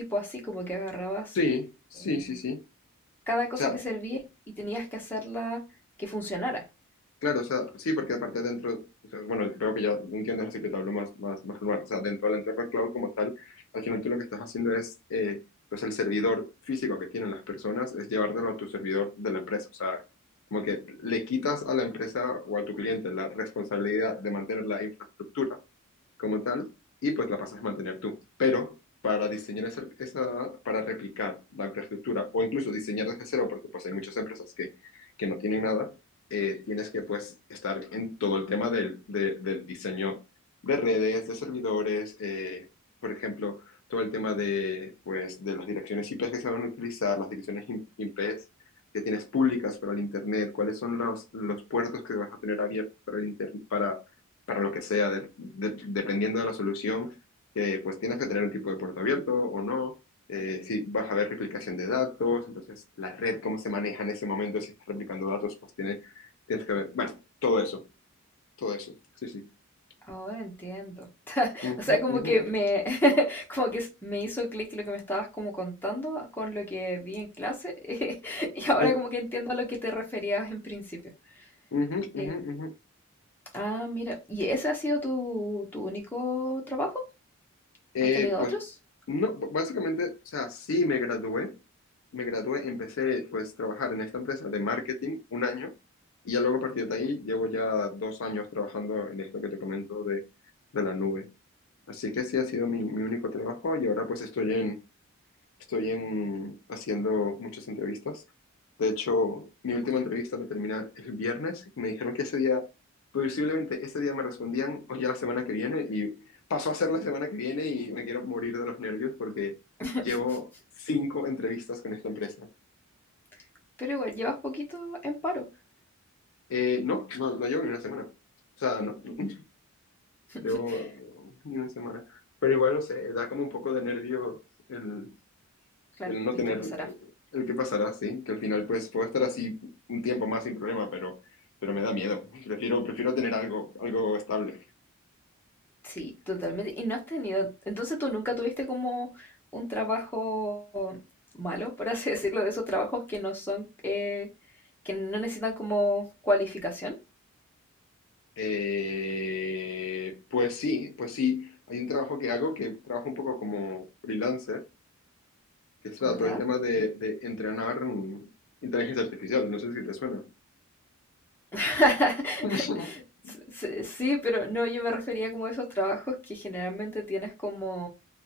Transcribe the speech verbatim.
tipo así, como que agarrabas Sí, sí, sí, eh, sí. cada O cosa que sea, servía y tenías que hacerla que funcionara. claro, o sea, sí, porque aparte dentro, o sea, bueno, creo que ya entiendes así que te hablo más, más, más normal, o sea, dentro de la Enterprise Cloud como tal, al final tú lo que estás haciendo es, eh, pues el servidor físico que tienen las personas es llevártelo a tu servidor de la empresa, o sea, como que le quitas a la empresa o a tu cliente la responsabilidad de mantener la infraestructura como tal, y pues la pasas a mantener tú, pero para diseñar esa, esa para replicar la infraestructura, o incluso diseñar desde cero, porque pues hay muchas empresas que, que no tienen nada, eh, tienes que pues estar en todo el tema del, de, del diseño de redes, de servidores, eh, por ejemplo, todo el tema de, pues, de las direcciones I P que se van a utilizar, las direcciones I P que tienes públicas para el internet, cuáles son los, los puertos que vas a tener abiertos para, el internet, para, para lo que sea, de, de, dependiendo de la solución, eh, pues tienes que tener un tipo de puerto abierto o no. Eh, si vas a ver replicación de datos, entonces la red, cómo se maneja en ese momento, si estás replicando datos, pues tiene, tienes que ver, bueno, todo eso, todo eso, sí, sí. Ahora entiendo. O sea, como que me, como que me hizo clic lo que me estabas como contando con lo que vi en clase y ahora como que entiendo a lo que te referías en principio. Uh -huh, uh -huh, uh -huh. Ah, mira, ¿y ese ha sido tu, tu único trabajo? ¿Has eh, tenido pues, otros? No, básicamente, o sea, sí me gradué, me gradué, empecé pues a trabajar en esta empresa de marketing un año. Y ya luego a partir de ahí llevo ya dos años trabajando en esto que te comento de, de la nube. Así que sí ha sido mi, mi único trabajo y ahora pues estoy, en, estoy en, haciendo muchas entrevistas. De hecho, mi última entrevista la terminé el viernes. Me dijeron que ese día, posiblemente ese día me respondían o ya la semana que viene y pasó a ser la semana que viene y me quiero morir de los nervios porque llevo cinco entrevistas con esta empresa. Pero igual, llevas poquito en paro. Eh, no, no, no llevo ni una semana. O sea, no. Llevo ni una semana. Pero igual, no sé, da como un poco de nervios el, claro, el no tener... ¿Qué pasará? El que pasará, sí. Que al final, pues, puedo estar así un tiempo más sin problema, pero, pero me da miedo. Prefiero, prefiero tener algo, algo estable. Sí, totalmente. Y no has tenido... Entonces, ¿tú nunca tuviste como un trabajo malo, por así decirlo, de esos trabajos que no son... Eh... que no necesitan como cualificación? Eh, pues sí, pues sí. Hay un trabajo que hago que trabajo un poco como freelancer, que es todo el tema de, de entrenar um, inteligencia artificial. No sé si te suena. Sí, pero no, yo me refería como a esos trabajos que generalmente tienes como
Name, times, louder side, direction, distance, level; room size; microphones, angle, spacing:
voice 1, 0.0-1.4 2.1-2.3 3.3-4.2 4.6-5.6 6.0-6.6 70.1-81.0 81.4-81.5 82.2-82.4 83.5-87.0 88.1-88.6 119.8-120.2 123.8-125.5 129.1-129.2 130.3-130.8 136.0-136.4 136.8-136.9 145.8-151.0 151.3-154.3 154.8-156.9 166.0-166.4 171.5-173.0 173.3-177.9, left 1 dB, 10° left, 0.6 m, -30 dB
voice 2, 1.3-2.6 3.6-3.8 7.2-15.4 15.7-20.0 20.5-24.9 25.3-25.6 26.2-26.7 27.0-28.8 29.0-34.7 35.0-36.0 36.3-40.2 40.6-42.7 43.0-43.6 43.9-48.4 48.9-54.0 54.5-57.2 57.6-60.0 60.3-67.8 68.6-69.0 69.2-69.5 71.6-71.8 72.1-72.3 78.8-78.9 81.7-82.7 87.9-88.5 89.1-91.6 92.1-95.7 96.2-100.2 100.7-101.3 101.9-104.8 105.7-108.2 108.8-112.7 113.1-116.2 116.5-119.6 120.0-120.4 120.8-122.5 126.5-128.1 128.6-129.4 130.4-134.4 134.7-135.1 136.1-136.9 137.3-141.2 141.6-144.6 158.4-164.6 165.8-168.3 168.6-170.3 172.4-172.9 173.2-173.3, left 3 dB, 65° left, 0.4 m, -30 dB
2.3 x 2.0 x 2.7 m
head